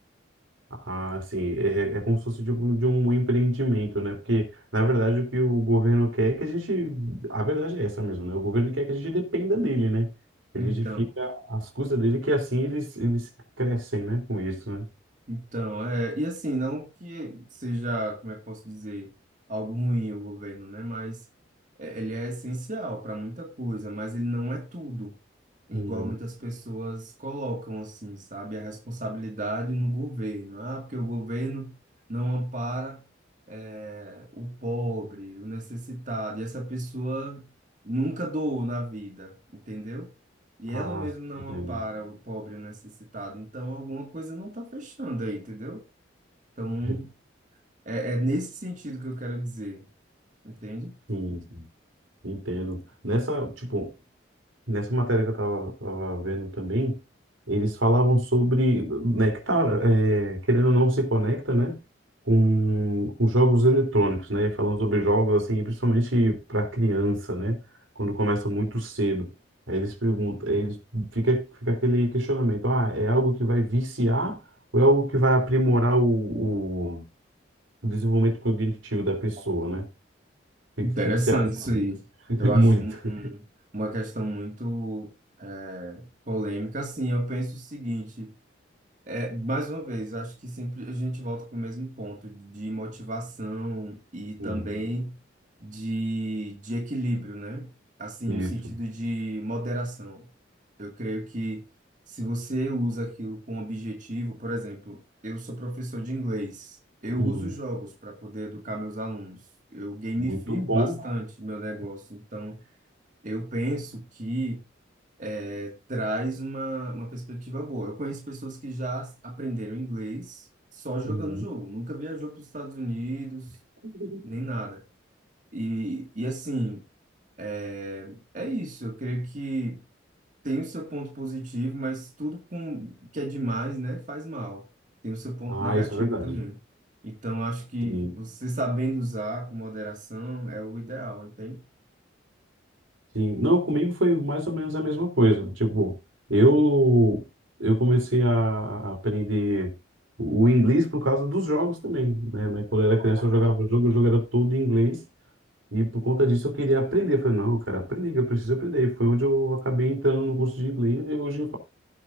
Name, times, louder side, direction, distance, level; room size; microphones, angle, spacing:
voice 1, 0.7-10.1 10.5-13.3 13.6-14.8 25.7-26.1 40.7-41.1 41.5-41.8 46.8-46.9 51.1-51.6 52.2-53.9 54.7-57.0 57.5-61.8 62.3-67.6 68.0-69.3 69.7-74.4 74.7-77.0 77.8-79.8 80.8-80.9 81.3-81.4 82.3-83.3 94.4-94.7 98.3-98.5 107.2-107.5 110.2-111.0 121.0-121.4 123.8-124.2 135.5-136.4 137.8-138.1 143.1-146.0 146.3-147.2 147.6-149.7 150.2-155.0 155.7-161.6, right 1 dB, 85° right, 3.4 m, -24 dB
voice 2, 10.5-11.0 15.3-19.1 19.5-21.2 21.8-25.2 25.7-31.8 32.1-33.0 33.5-37.5 37.8-40.1 40.6-45.8 46.6-47.1 47.9-49.9 50.4-50.9 80.8-82.0 82.4-83.5 83.7-88.3 89.1-95.2 95.6-97.7 98.0-100.3 100.8-101.6 102.1-109.4 109.7-112.6 113.2-114.6 115.2-120.5 120.7-123.6 124.2-124.8 125.5-126.8 127.4-129.8 130.4-134.7 135.0-136.6 137.0-141.6 153.0-153.4, right 1 dB, 40° right, 2.0 m, -32 dB
16.0 x 8.7 x 2.6 m
head